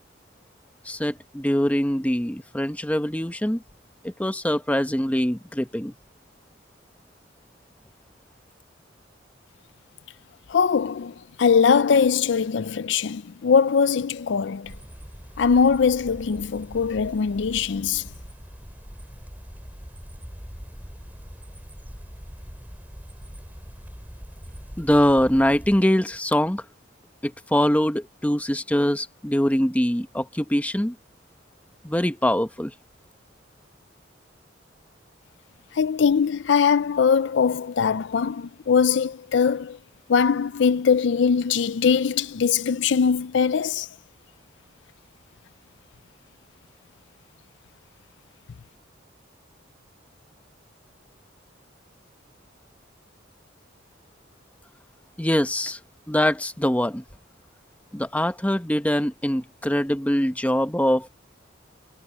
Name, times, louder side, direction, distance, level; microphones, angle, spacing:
voice 1, 0.8-3.6 4.0-5.9 24.8-26.6 27.2-30.9 31.8-32.7 55.2-55.8 56.1-57.0 57.9-61.1, equal, 10° left, 0.8 m, -23 dB
voice 2, 10.5-14.7 15.4-18.1 35.7-39.8 40.1-43.9, left 6 dB, 65° left, 0.4 m, -21 dB
sound 1, 14.6-25.8, equal, 10° right, 4.3 m, -42 dB
head